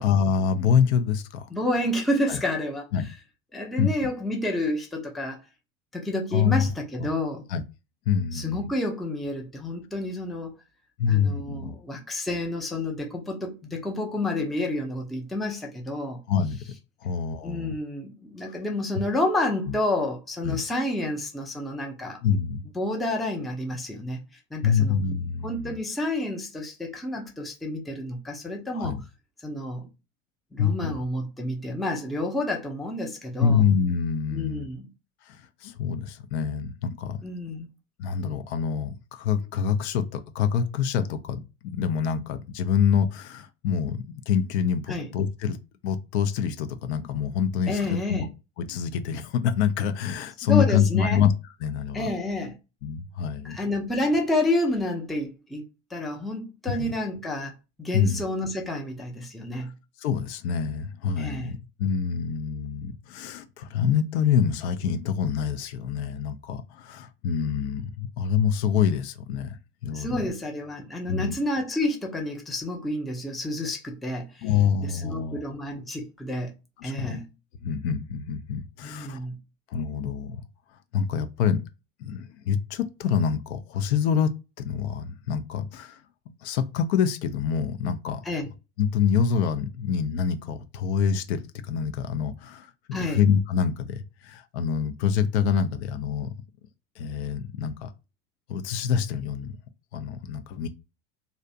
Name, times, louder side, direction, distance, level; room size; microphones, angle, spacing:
voice 1, 0.0-1.5 2.3-2.4 2.9-3.1 3.8-3.9 6.3-6.7 7.0-7.1 7.5-7.6 8.1-8.7 11.0-11.7 16.3-16.6 17.0-17.7 19.7-19.8 20.4-20.6 22.2-22.7 24.6-25.7 28.7-29.0 30.6-31.0 33.4-34.7 35.2-37.2 38.0-41.4 41.7-45.6 45.8-48.3 48.6-51.3 51.6-52.1 52.8-53.6 56.7-56.9 57.9-58.2 59.6-59.7 60.0-70.3 71.1-71.3 74.4-75.4 76.8-77.2 77.6-79.2 79.7-80.4 80.9-81.7 82.0-84.3 84.6-88.3 88.8-92.7 93.1-96.3 97.0-97.9 98.5-99.5 99.9-100.7, left 7 dB, 60° left, 0.5 m, -26 dB
voice 2, 1.5-2.9 3.5-5.4 5.9-7.4 8.3-10.5 11.1-16.2 17.4-22.2 22.8-24.2 24.5-25.0 25.4-28.9 29.4-29.9 30.5-33.6 34.3-34.9 37.2-37.7 44.9-45.1 47.7-48.3 50.5-51.2 51.9-52.6 53.4-55.6 55.9-57.5 57.8-59.7 61.2-61.5 69.9-74.5 74.8-76.5 76.8-77.3 78.8-79.4 88.3-88.5 92.9-93.2, left 1 dB, ahead, 0.4 m, -29 dB
2.5 x 2.1 x 2.6 m
hypercardioid pair, 80°, 39 cm